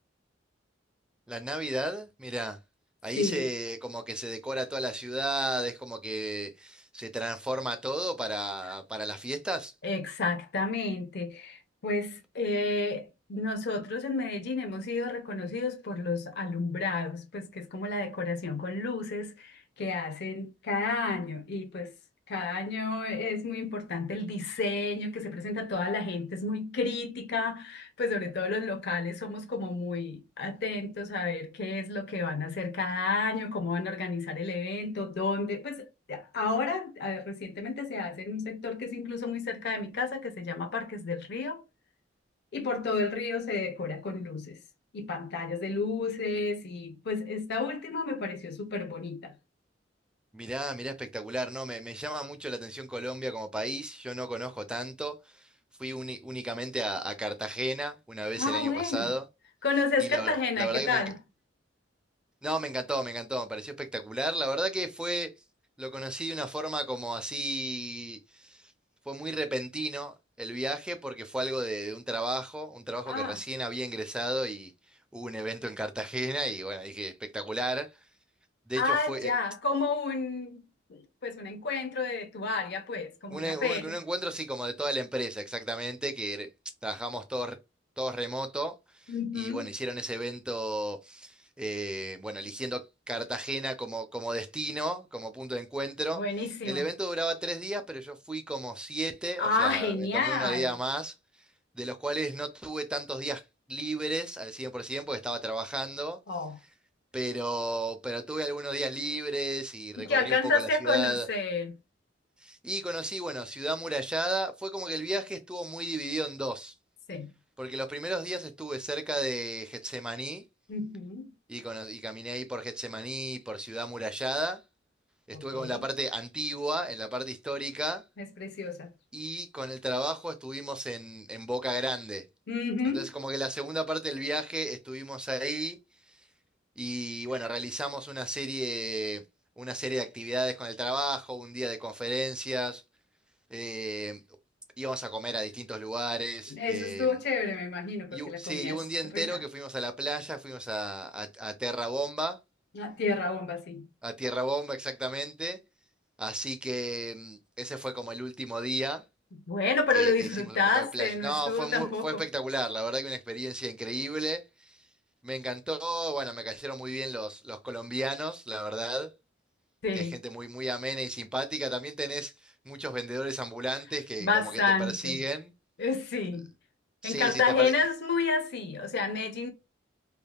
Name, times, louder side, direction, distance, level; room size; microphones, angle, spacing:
voice 1, 1.3-2.6 3.0-9.7 50.3-55.4 55.8-59.2 60.0-61.0 62.4-65.3 65.8-68.6 69.1-74.7 75.1-77.9 78.7-79.3 83.3-86.5 86.8-87.6 88.0-96.2 96.7-101.1 101.7-103.4 103.7-106.2 107.1-111.3 112.4-116.7 117.6-120.4 121.5-124.6 125.3-128.0 129.1-132.2 132.9-135.8 136.8-139.2 139.6-142.8 143.5-144.2 144.8-147.2 148.1-152.4 154.0-155.6 156.2-159.0 159.9-164.8 165.2-169.1 169.9-175.5 177.0-177.7, right 1 dB, 5° right, 0.4 m, -34 dB
voice 2, 3.2-3.5 9.8-21.9 22.3-41.6 42.5-44.6 44.9-49.3 58.3-59.1 59.6-61.2 73.1-73.4 78.8-80.6 80.9-84.0 89.1-89.7 96.2-96.9 99.4-100.7 106.3-106.6 110.0-111.7 117.1-117.3 120.7-121.3 125.3-125.8 128.2-128.9 132.5-133.1 146.5-148.8 149.1-149.3 152.8-153.8 159.5-162.2 169.8-170.2 174.2-175.2 175.8-176.5 177.0-179.5, left 4 dB, 60° left, 0.5 m, -31 dB
3.4 x 2.3 x 2.3 m
head